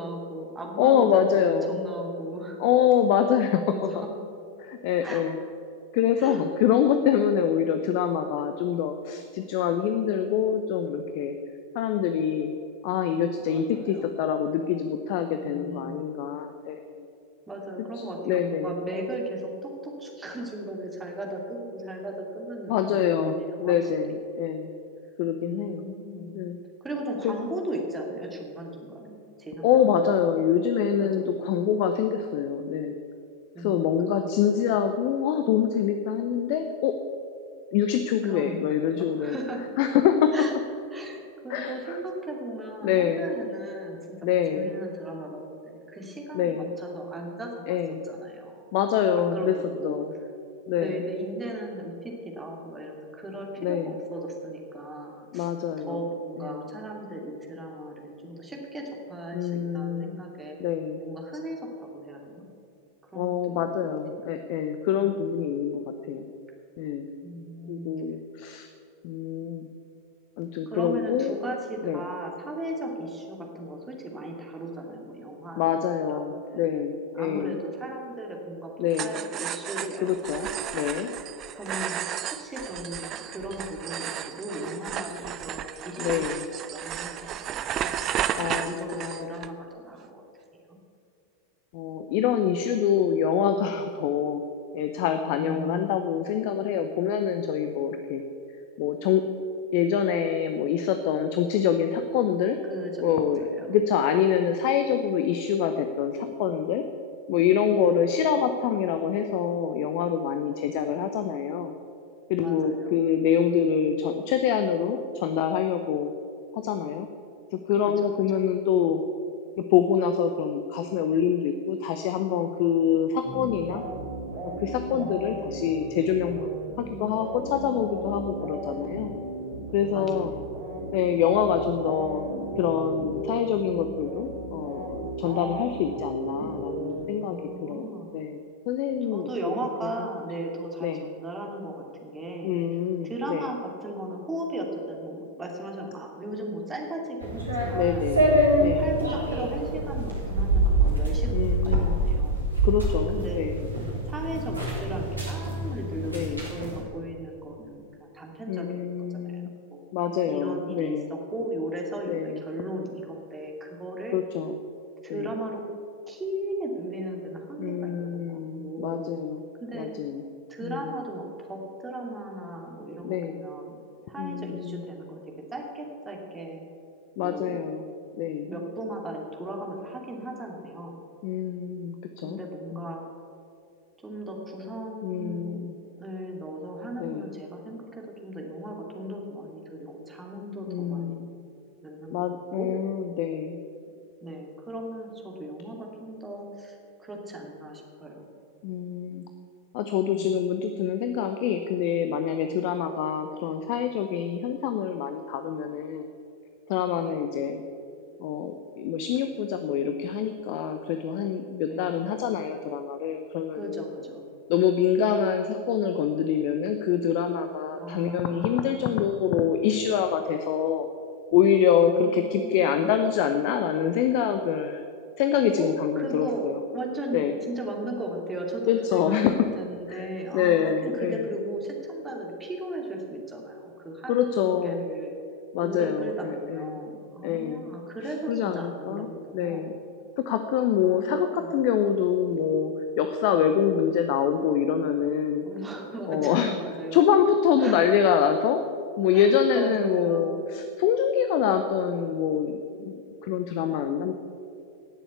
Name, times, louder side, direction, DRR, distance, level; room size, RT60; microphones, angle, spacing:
voice 1, 0.0-2.6 3.7-4.1 5.0-5.2 6.2-6.4 13.4-14.1 15.3-16.0 17.5-24.2 25.4-26.4 26.8-29.7 30.3-30.4 31.0-31.4 33.5-34.7 38.2-39.7 40.3-40.5 40.9-47.8 48.0-48.6 49.2-50.0 50.8-60.6 60.9-62.5 63.1-64.3 65.1-65.2 67.2-67.9 68.4-68.5 70.7-75.8 76.1-76.8 77.1-80.1 80.4-80.8 81.6-90.2 90.5-90.6 95.3-96.0 102.7-103.8 107.8-108.2 112.4-113.0 124.9-125.5 129.9-130.5 137.3-138.2 139.0-142.6 143.0-148.1 148.6-152.5 153.1-153.5 154.1-157.8 158.1-159.8 160.3-164.2 165.0-165.7 166.1-169.1 169.6-170.0 170.5-173.8 174.1-176.6 177.2-177.6 178.5-181.0 182.2-183.1 184.0-185.6 185.9-191.2 191.8-192.7 194.2-198.2 200.1-200.3 202.4-202.6 207.0-207.2 211.7-211.9 213.5-214.3 217.7-218.9 221.7-222.8 225.6-226.5 226.7-235.1 235.6-239.8 240.8-241.5 245.4-247.0 247.6-247.8 249.1-250.3, right 1 dB, 15° right, 0 dB, 2.7 m, -37 dB
voice 2, 0.8-1.8 2.6-3.6 3.9-4.0 4.6-5.4 5.9-11.4 11.7-12.5 12.8-17.1 18.2-18.7 22.7-24.7 25.2-25.8 26.3-26.6 27.2-27.3 29.6-32.9 33.6-36.9 37.7-39.4 39.8-40.3 41.5-42.0 42.8-43.3 44.2-44.7 46.3-46.7 47.7-48.0 48.7-49.5 49.8-50.1 50.7-51.0 53.6-54.0 55.3-56.0 56.4-56.7 59.3-60.2 60.6-61.0 63.1-65.8 66.1-66.3 66.8-67.1 67.7-68.7 69.0-69.7 70.4-71.3 71.8-72.0 75.6-77.5 78.8-79.1 80.0-81.1 86.0-86.4 88.4-89.5 91.7-94.4 94.7-98.2 98.8-99.2 99.7-102.6 103.0-103.4 103.7-106.8 107.3-111.7 112.3-116.1 116.5-117.1 117.5-119.0 119.7-123.8 124.6-126.5 126.8-129.1 129.7-130.3 130.9-132.2 132.5-137.9 138.1-138.4 138.7-139.3 140.0-140.1 140.8-141.1 142.4-143.5 147.7-148.3 148.6-148.9 151.3-152.0 152.6-153.7 156.1-156.4 158.5-159.5 159.9-161.1 162.1-162.4 164.1-164.6 165.1-165.3 167.6-169.4 169.7-170.2 170.6-170.9 173.0-173.4 174.2-174.8 177.2-177.8 178.2-178.5 181.2-182.4 182.7-182.9 185.0-185.7 187.0-187.3 190.7-191.3 192.1-193.6 198.6-199.3 199.7-206.1 206.7-207.6 208.2-213.9 214.5-220.9 221.3-224.8 225.2-226.6 227.1-227.3 228.7-229.3 230.0-230.1 230.3-231.2 234.1-234.8 235.5-236.8 237.2-237.6 238.3-239.1 239.3-239.7 240.2-245.4 246.1-246.5 246.9-248.6 249.0-254.1, left 9 dB, 45° left, 8 dB, 0.8 m, -25 dB
sound 1, 78.9-89.5, right 10 dB, 30° right, 0.6 m, -33 dB
sound 2, 123.2-137.6, right 1 dB, 60° right, 3.3 m, -35 dB
sound 3, 147.2-156.8, right 1 dB, 80° right, 3.2 m, -25 dB
18.0 x 7.1 x 8.2 m, 2.6 s
figure-of-eight pair, 90°, 0 cm